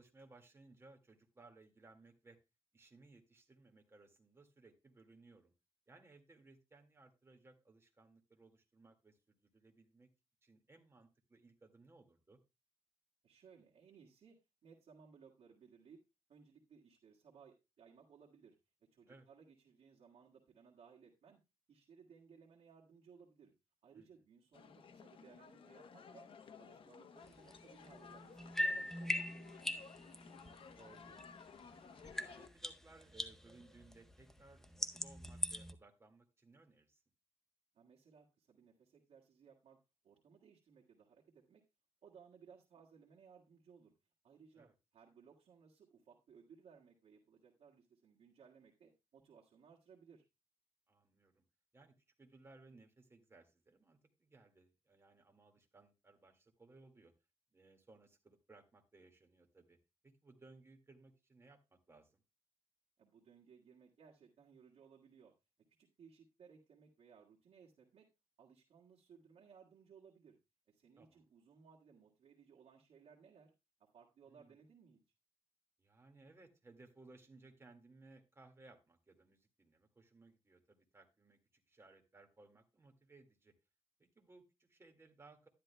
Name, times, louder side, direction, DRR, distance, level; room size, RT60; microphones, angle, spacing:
voice 1, 0.0-2.4 2.7-5.5 5.9-10.1 10.4-12.4 19.1-19.3 23.9-24.1 30.4-31.7 32.0-37.0 44.5-44.7 50.9-51.4 51.7-57.1 57.5-59.8 60.0-62.2 71.0-71.2 74.3-74.6 75.8-83.5 84.0-85.5, right 3 dB, 25° right, 4 dB, 1.9 m, -63 dB
voice 2, 13.2-16.0 16.3-21.4 21.7-23.5 23.8-26.3 26.6-29.9 37.7-41.6 42.0-43.9 44.2-50.2 63.0-65.3 65.8-68.1 68.4-70.4 70.7-73.5 73.8-75.0, right 6 dB, 70° right, -3 dB, 1.8 m, -63 dB
sound 1, 24.5-32.5, left 6 dB, 55° left, 0.8 m, -57 dB
sound 2, 27.3-31.7 32.0-35.7, left 1 dB, 5° left, 0.6 m, -42 dB
12.0 x 10.5 x 2.2 m, 0.25 s
wide cardioid pair, 125°, 11 cm